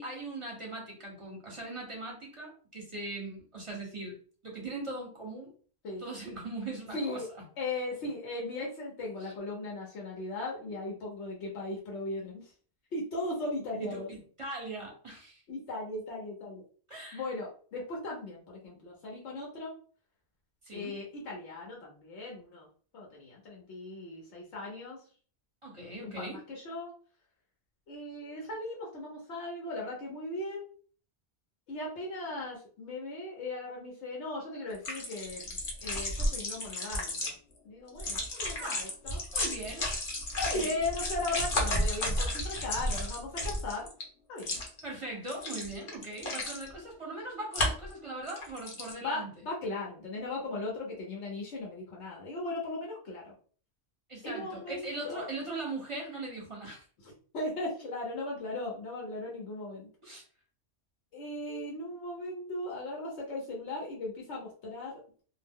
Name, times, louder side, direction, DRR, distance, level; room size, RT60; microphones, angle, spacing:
voice 1, 0.0-4.1 4.4-5.5 6.0-7.2 9.2-9.3 13.8-15.4 16.9-17.2 20.7-20.9 25.6-26.4 38.6-38.9 39.3-39.9 40.5-40.8 44.8-49.3 54.1-56.8 60.0-60.2, right 2 dB, 30° right, -2 dB, 0.9 m, -40 dB
voice 2, 6.9-7.3 7.6-12.5 12.9-14.1 15.5-16.6 17.1-19.7 20.7-22.7 22.9-25.0 25.8-26.9 27.9-30.6 31.7-35.5 35.8-37.3 37.6-39.2 40.4-43.9 44.3-44.6 49.0-53.3 54.2-55.3 57.0-59.9 61.1-65.2, left 2 dB, 90° left, -2 dB, 1.1 m, -38 dB
sound 1, 34.7-37.3 37.9-44.0 44.4-44.8 45.3-46.7 47.5-47.9 48.3-48.9, left 1 dB, 55° left, 0.9 m, -33 dB
2.5 x 2.0 x 3.5 m, 0.43 s
omnidirectional pair, 1.1 m